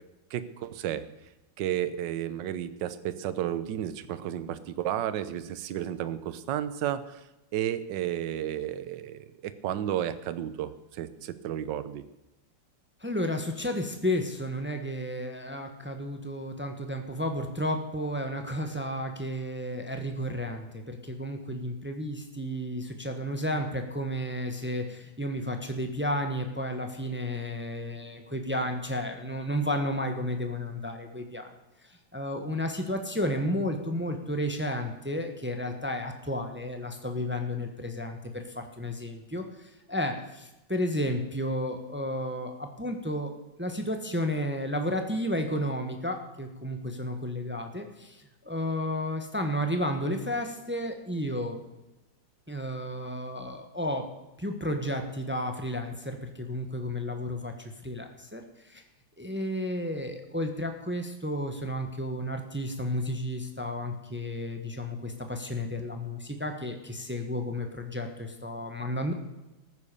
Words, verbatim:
Che cos'è che eh, magari ti ha spezzato la routine, se c'è qualcosa in particolare, si- se si presenta con costanza e, eh, e quando è accaduto, se, se te lo ricordi. Allora, succede spesso, non è che è accaduto tanto tempo fa, purtroppo è una cosa che è ricorrente, perché comunque gli imprevisti succedono sempre, è come se io mi faccio dei piani e poi alla fine quei piani, cioè, no- non vanno mai come devono andare quei piani. Eh, una situazione molto molto recente, che in realtà è attuale, la sto vivendo nel presente per farti un esempio, è per esempio, eh, appunto la situazione lavorativa e economica, che comunque sono collegate, eh, stanno arrivando le feste, io eh, ho più progetti da freelancer, perché comunque come lavoro faccio il freelancer, e oltre a questo sono anche un artista, un musicista, ho anche diciamo questa passione della musica che, che seguo come progetto e sto mandando.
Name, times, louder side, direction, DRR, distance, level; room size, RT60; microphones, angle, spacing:
voice 1, 0.3-1.0 1.6-7.2 7.5-12.0, right 11 dB, 70° right, 14 dB, 1.4 m, -32 dB
voice 2, 13.0-31.5 31.8-43.3 43.6-51.6 52.5-54.0 54.4-58.8 59.2-69.1, equal, 10° right, 5 dB, 0.9 m, -32 dB
14.0 x 9.6 x 6.8 m, 0.99 s
omnidirectional pair, 2.1 m